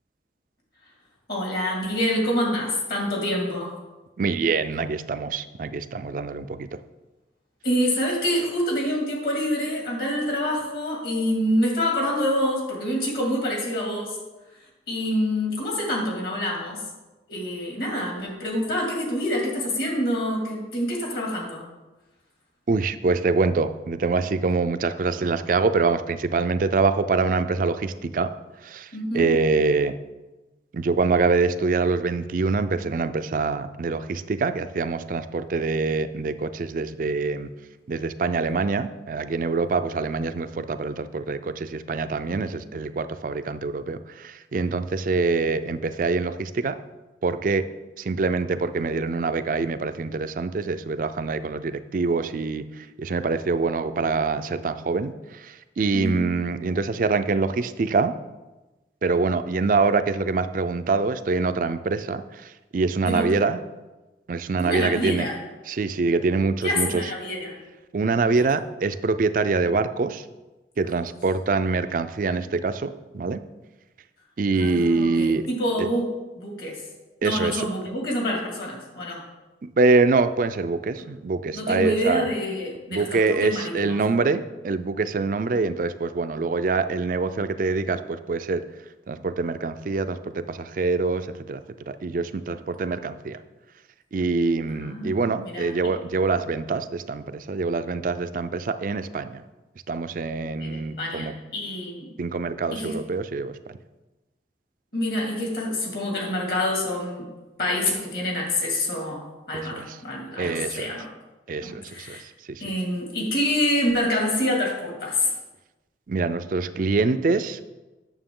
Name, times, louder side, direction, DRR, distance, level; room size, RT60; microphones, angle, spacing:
voice 1, 1.3-3.8 7.6-14.2 14.9-16.8 17.3-21.6 28.9-29.3 55.9-56.2 63.1-63.3 64.6-65.3 66.6-67.6 68.3-68.4 74.5-76.1 76.4-76.8 77.2-79.2 81.0-81.1 81.5-84.0 94.8-95.2 95.4-95.7 100.6-102.1 102.7-103.0 104.9-107.3 107.6-111.1 111.6-112.2 112.6-115.3, left 1 dB, 60° left, -1 dB, 2.3 m, -26 dB
voice 2, 4.2-6.8 22.7-28.3 28.6-30.0 30.7-37.5 37.9-46.8 47.2-47.7 48.0-58.1 59.0-63.6 64.3-65.3 65.7-67.1 67.9-70.3 70.8-73.4 74.4-75.5 75.8-75.9 77.2-77.7 79.6-82.3 82.9-88.6 89.1-93.4 94.1-99.4 99.9-101.3 102.2-103.6 109.5-110.0 110.4-110.9 111.5-112.6 116.1-117.7, right 4 dB, 50° right, 12 dB, 0.4 m, -25 dB
9.0 x 6.8 x 3.7 m, 1.1 s
head